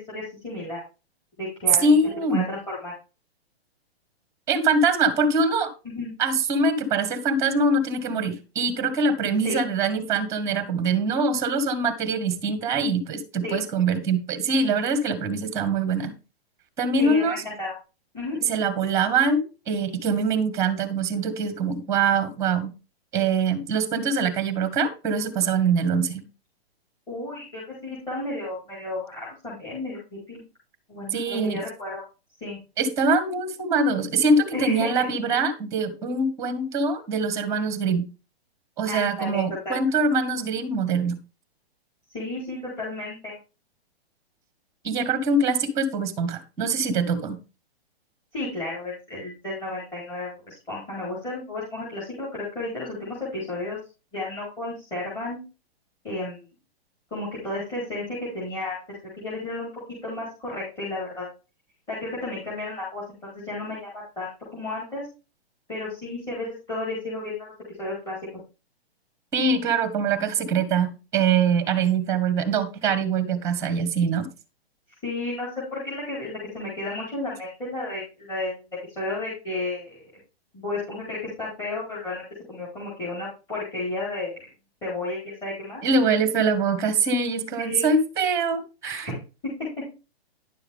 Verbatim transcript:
historia así similar, de que alguien se te pueda Sí, transformar. en fantasma, porque uno Ujú. asume que para ser fantasma uno tiene que morir. Y creo que la premisa de Sí, Danny Phantom era como de no, solo son materia distinta y pues te puedes sí, convertir. Pues, sí, la verdad es que la premisa estaba muy buena. También sí, me unos encantaba. Ujú. se la volaban eh, y que a mí me encanta, como siento que es como wow, wow. Eh, los cuentos de la calle Broca, pero eso pasaban en el once. Uy, creo que sí, están medio, medio raros también, medio creepy. Bueno, lo que yo Sí, recuerdo, sí. estaban muy fumados. Siento que tenían la vibra de un cuento de los hermanos Grimm. O sea, Ándale, como total. cuento hermanos Grimm moderno. Sí, sí, totalmente. Y ya creo que un clásico es Bob Esponja. No sé si te tocó. Sí, claro, es, es del noventa y nueve Bob Esponja. Me gusta el Bob Esponja clásico. Creo que ahorita los últimos episodios ya no conservan em, como que toda esa esencia que tenía antes. Creo que ya le hicieron un poquito más correcto y la verdad, la creo que también cambiaron la voz, entonces ya no me llama tanto como antes. Pero sí, sí, a veces todavía sigo viendo los episodios clásicos. Sí, claro, como la caja secreta. Eh, Arenita vuelve, no, Cari vuelve a casa y así, ¿no? Sí, no sé por qué la que, la que se me queda mucho en la mente es la de la del episodio de que Bob Esponja cree que está feo, pero realmente se comió como que una porquería de cebolla y quién sabe qué más. Y le huele feo la boca, sí, y es como, soy Sí, feo.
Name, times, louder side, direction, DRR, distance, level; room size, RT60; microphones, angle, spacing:
voice 1, 0.1-0.8 1.4-2.0 2.3-2.9 5.8-6.1 9.4-9.6 13.4-13.6 17.0-17.7 18.1-18.4 27.1-30.0 30.3-30.4 30.9-32.0 32.4-32.6 34.5-34.9 38.9-39.8 42.1-43.4 48.3-53.8 54.1-55.4 56.0-56.4 57.1-59.7 60.0-61.3 61.9-63.0 63.3-65.1 65.7-67.5 67.8-68.2 75.0-78.6 79.0-80.0 80.5-84.4 84.8-85.8 87.6-87.9 89.0-89.8, left 2 dB, 10° left, -8 dB, 4.5 m, -32 dB
voice 2, 1.8-2.5 4.5-5.7 6.2-16.1 16.8-17.4 18.4-22.7 23.1-26.2 31.1-31.6 32.8-38.0 38.8-41.1 44.8-47.4 69.3-74.3 85.8-89.1, right 3 dB, 10° right, 11 dB, 1.3 m, -23 dB
10.5 x 7.0 x 3.5 m, 0.30 s
hypercardioid pair, 165°, 32 cm